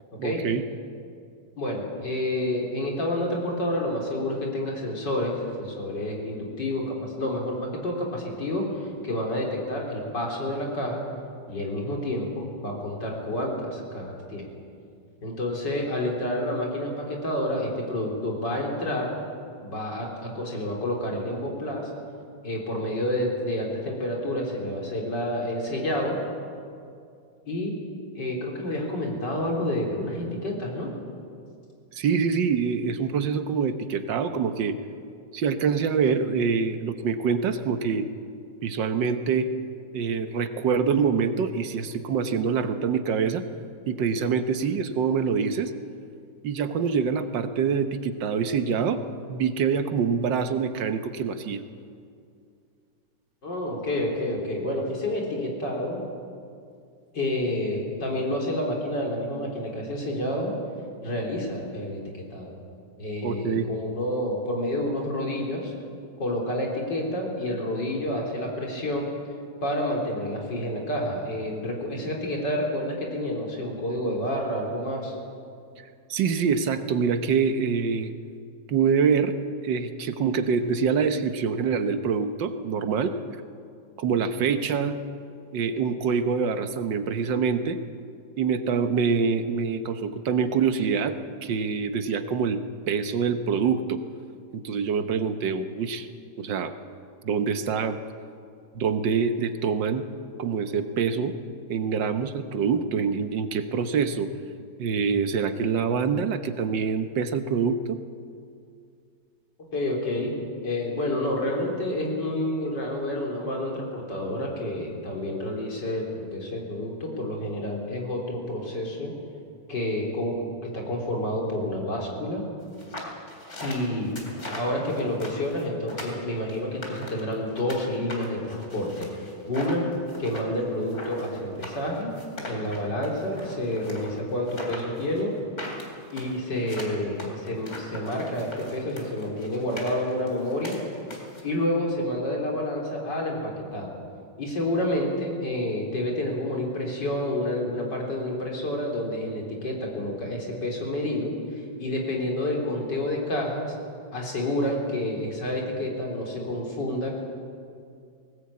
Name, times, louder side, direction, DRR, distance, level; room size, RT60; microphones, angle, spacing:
voice 1, 0.2-0.7 31.9-34.8 35.3-38.1 38.6-39.5 39.9-43.4 43.9-45.7 46.4-49.0 49.3-51.6 63.2-63.7 76.1-78.1 78.7-79.3 79.6-83.2 84.0-85.0 85.5-87.8 88.4-94.0 94.5-96.1 96.4-96.7 97.2-98.0 98.8-100.1 100.4-101.4 101.7-104.3 104.8-108.0, right 6 dB, 80° right, 9 dB, 1.7 m, -25 dB
voice 2, 1.6-11.1 11.5-14.5 15.2-19.1 19.6-20.1 20.4-21.9 22.4-26.2 27.5-27.8 28.1-30.9 53.4-56.0 57.1-60.5 61.0-62.6 63.0-65.7 66.2-69.1 69.6-75.1 109.7-110.3 110.6-119.1 119.7-120.4 120.7-122.4 123.6-124.1 124.5-129.9 130.2-132.1 132.5-135.3 136.1-140.8 141.4-143.9 144.4-151.3 151.8-153.7 154.1-157.2, left 1 dB, 70° left, -1 dB, 4.3 m, -29 dB
sound 1, 122.7-127.8 128.1-141.4, left 2 dB, 40° left, 3.7 m, -40 dB
19.5 x 17.5 x 8.6 m, 2.3 s
omnidirectional pair, 1.9 m